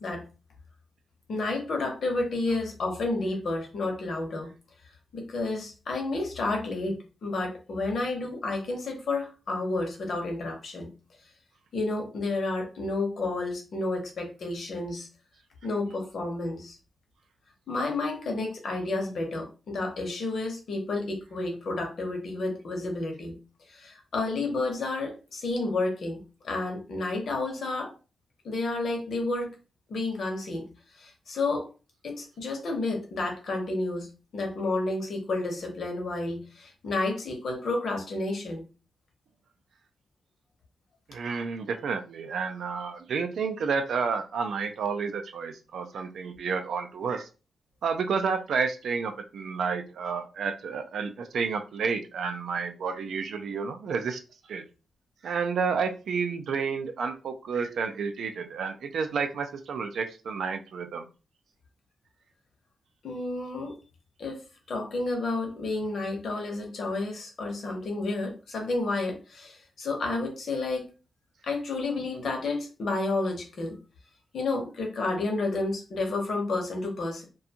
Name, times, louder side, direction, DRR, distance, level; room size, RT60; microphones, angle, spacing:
voice 1, 1.3-4.5 5.1-10.9 11.7-15.1 15.6-16.8 17.7-23.4 23.7-26.2 26.4-27.9 28.4-29.6 29.9-30.7 30.9-31.7 32.0-38.7 63.0-63.8 64.2-70.9 71.4-73.8 74.3-77.2, left 2 dB, 50° left, 2 dB, 0.8 m, -31 dB
voice 2, 41.1-47.3 47.8-54.2 54.5-54.6 55.2-61.1, right 5 dB, 70° right, 6 dB, 0.4 m, -30 dB
2.5 x 2.2 x 2.7 m, 0.33 s
wide cardioid pair, 180°, 0 cm